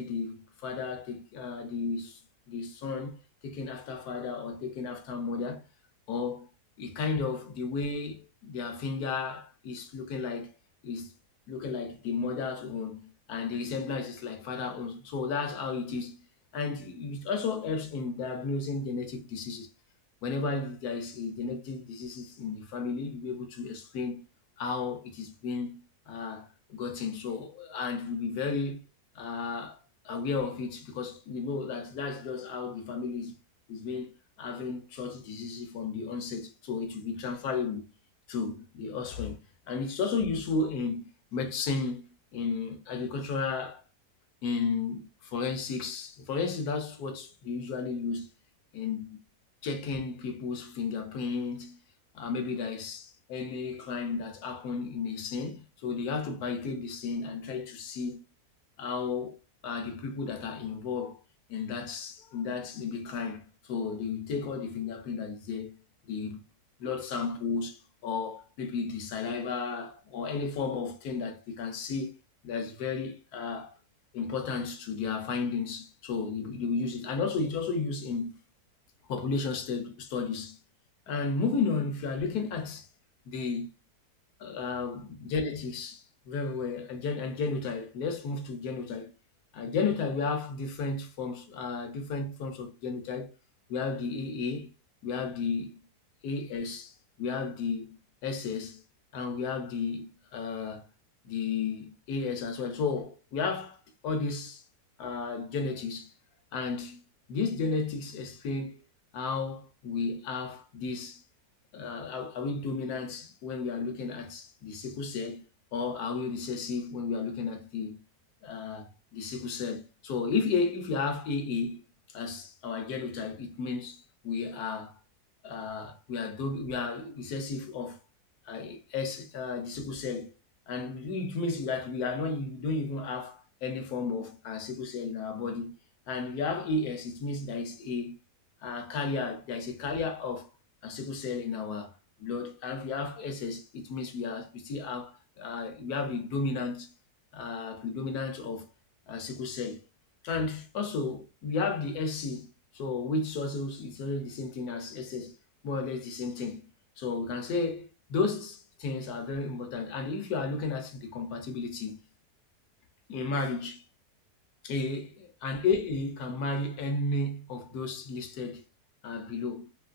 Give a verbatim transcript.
the father take uh, the s- the son taking after father or taking after mother, or a kind of the way their finger is looking like is looking like the mother's own, and the resemblance is like father own. So that's how it is, and it also helps in diagnosing genetic diseases. Whenever there is a genetic diseases in the family, you'll be able to explain how it is being uh, gotten. So, and you'll be very uh, aware of it, because we know that that's just how the family is, is being having such diseases from the onset. So it will be transferable to the offspring. And it's also useful in medicine, in agricultural, in forensics. Forensics, that's what they usually use in checking people's fingerprint. Uh, maybe there is any crime that happened in a scene, so they have to barricade the scene and try to see how uh, the people that are involved in that in that maybe crime. So they will take all the fingerprint that is there, the blood samples, or maybe the saliva, or any form of thing that they can see that's very uh, important to their findings. So they, will- they will use it, and also it's also used in population stu- studies. And moving on, if you are looking at the uh, genetics very well, and, gen- and genotype. Let's move to genotype. Uh, genotype, we have different forms, uh, different forms of genotype. We have the A A, we have the A S, we have the S S, and we have the uh, the A S as well. So we have all these uh, genetics, and these genetics explain how we have this uh, are, are we dominant when we are looking at the sickle cell, or are we recessive when we are looking at the uh, the sickle cell? So if you, if you have A A as our genotype, it means we are uh, we are do, we are recessive of uh, S uh, the sickle cell, and it means that we are not we don't even have any form of uh, sickle cell in our body. And we have A S, it means there is a uh, carrier, there is a carrier of a sickle cell in our blood. And if we have S S, it means we are we still have uh, we have a dominant uh, predominance of uh, sickle cell. And also we have the S C, so which also is also the same thing as S S, more or less the same thing. So we can say those things are very important. And if you are looking at the compatibility in marriage, a an A A can marry any of those listed uh, below.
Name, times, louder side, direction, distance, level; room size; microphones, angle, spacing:
voice 1, 0.0-2.2 2.5-3.2 3.4-5.6 6.1-6.5 6.8-10.5 10.8-11.1 11.5-16.3 16.5-19.7 20.2-24.2 24.6-28.8 29.1-29.8 30.0-33.3 33.7-37.8 38.3-39.4 39.7-42.0 42.3-43.8 44.4-48.3 48.7-49.2 49.6-51.8 52.1-58.2 58.8-59.4 59.6-61.2 61.5-65.8 66.0-66.4 66.8-72.1 72.4-73.7 74.1-78.4 79.1-80.6 81.1-82.9 83.3-83.7 84.4-89.1 89.5-93.3 93.7-94.7 95.0-95.8 96.2-98.0 98.2-98.8 99.1-100.8 101.2-103.8 104.0-104.6 105.0-106.1 106.5-107.0 107.3-108.8 109.1-111.2 111.7-115.4 115.7-118.0 118.4-121.8 122.1-125.0 125.4-128.0 128.4-130.3 130.7-135.7 136.1-138.2 138.6-140.5 140.8-141.9 142.2-146.9 147.3-148.6 149.1-149.8 150.2-152.5 152.7-155.3 155.6-156.7 157.0-162.0 163.1-163.8 164.6-168.6 169.0-169.7, left 4 dB, 70° left, 1.2 m, -33 dB
3.1 x 2.9 x 2.5 m
omnidirectional pair, 1.8 m